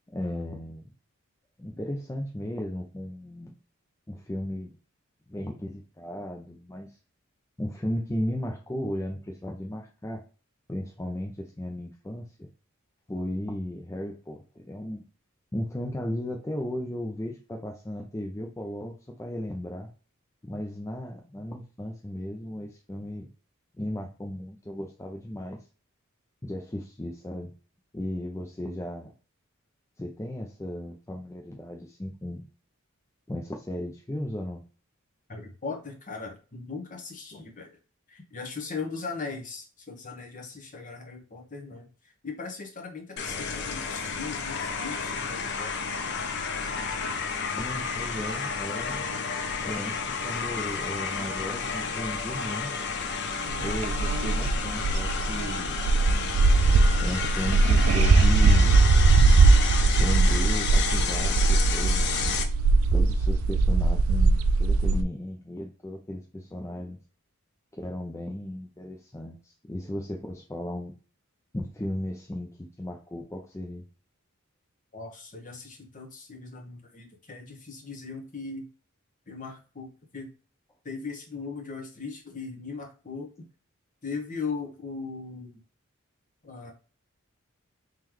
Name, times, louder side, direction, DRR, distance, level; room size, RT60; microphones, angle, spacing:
voice 1, 0.1-0.9 1.6-3.5 4.1-4.7 5.3-6.9 7.6-10.2 10.7-12.5 13.1-15.0 15.5-19.9 20.4-23.3 23.7-25.6 26.4-27.5 27.9-29.1 30.0-32.5 33.3-34.6 37.3-37.4 47.5-49.1 49.6-49.9 50.2-52.7 53.6-56.3 57.0-58.8 60.0-62.4 62.9-67.0 67.7-70.9 71.5-73.9, left 1 dB, 15° left, 0 dB, 0.5 m, -35 dB
voice 2, 35.3-37.7 38.1-41.9 42.2-45.7 74.9-78.7 79.3-80.3 80.8-83.5 84.0-85.6 86.4-86.7, left 4 dB, 40° left, 2 dB, 1.1 m, -38 dB
sound 1, 43.2-62.4, left 5 dB, 55° left, 0.6 m, -31 dB
sound 2, 53.5-65.0, right 3 dB, 80° right, 0.4 m, -21 dB
3.8 x 3.1 x 3.0 m, 0.36 s
head